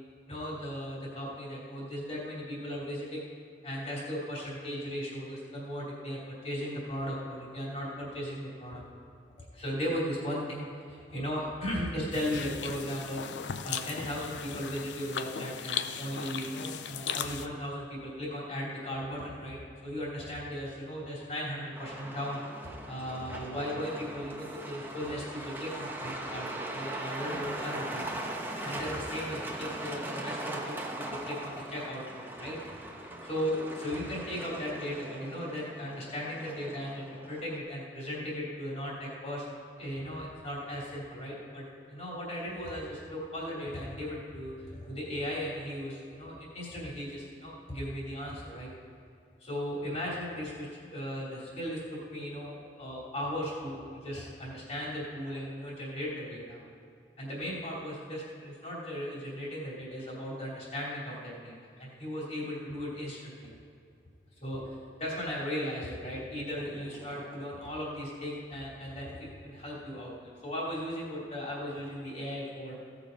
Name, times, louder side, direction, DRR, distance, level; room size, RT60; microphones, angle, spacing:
voice 1, 0.3-3.2 3.6-8.8 9.5-13.2 13.6-28.2 28.6-32.6 33.2-41.6 41.9-48.7 49.4-51.8 52.1-56.6 57.2-61.5 61.8-63.5 64.4-64.7 65.0-70.1 70.4-72.7, equal, 40° left, -5 dB, 3.0 m, -37 dB
sound 1, 12.1-17.5, left 7 dB, 85° left, 0.5 m, -37 dB
Truck, 21.7-37.6, right 1 dB, 10° right, 1.0 m, -40 dB
16.0 x 6.9 x 5.1 m, 2.3 s
head